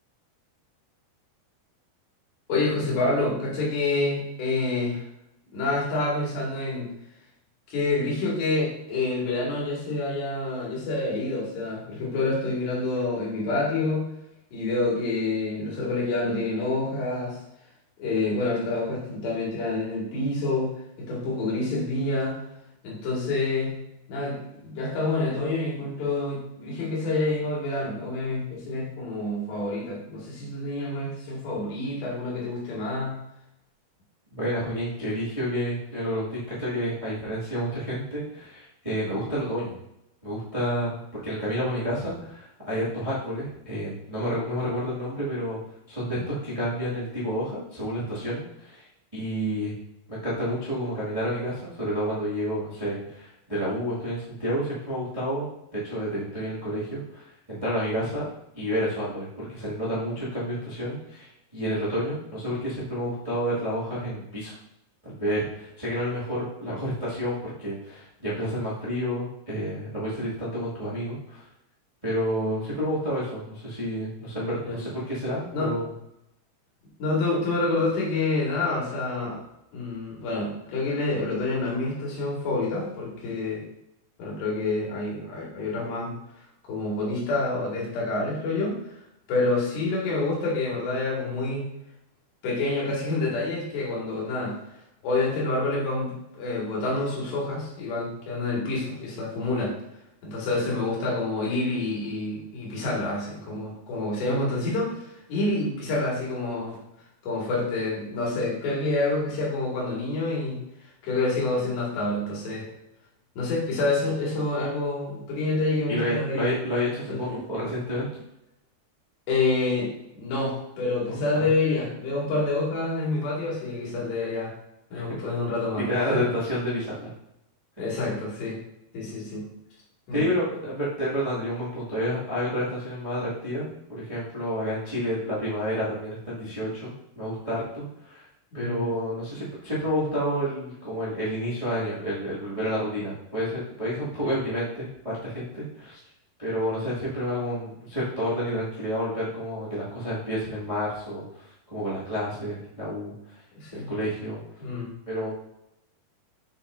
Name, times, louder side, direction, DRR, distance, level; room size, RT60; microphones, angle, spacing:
voice 1, 2.5-5.0 5.5-6.9 7.7-14.0 14.5-17.4 18.0-22.4 22.8-23.8 24.1-33.2 74.7-74.8 75.5-75.7 77.0-79.4 79.7-83.6 84.2-86.1 86.6-89.0 89.3-91.7 92.4-94.6 95.0-99.8 100.2-106.8 107.2-110.6 111.0-112.7 113.4-116.5 117.1-117.4 119.3-124.5 124.9-126.2 127.8-128.6 128.9-129.5 130.1-130.2 138.5-138.9 144.2-144.3 153.5-153.9 154.6-154.9, left 2 dB, 85° left, -5 dB, 4.3 m, -27 dB
voice 2, 34.3-39.7 40.2-45.6 45.9-48.8 49.1-49.7 50.1-58.3 58.5-64.6 65.0-71.4 72.0-75.8 115.9-118.1 121.0-121.5 124.9-125.0 125.8-127.1 130.1-133.7 134.0-138.2 138.5-146.0 146.4-153.4 153.7-154.4 155.1-155.3, equal, 20° right, -9 dB, 0.9 m, -30 dB
7.3 x 7.1 x 2.7 m, 0.85 s
omnidirectional pair, 4.7 m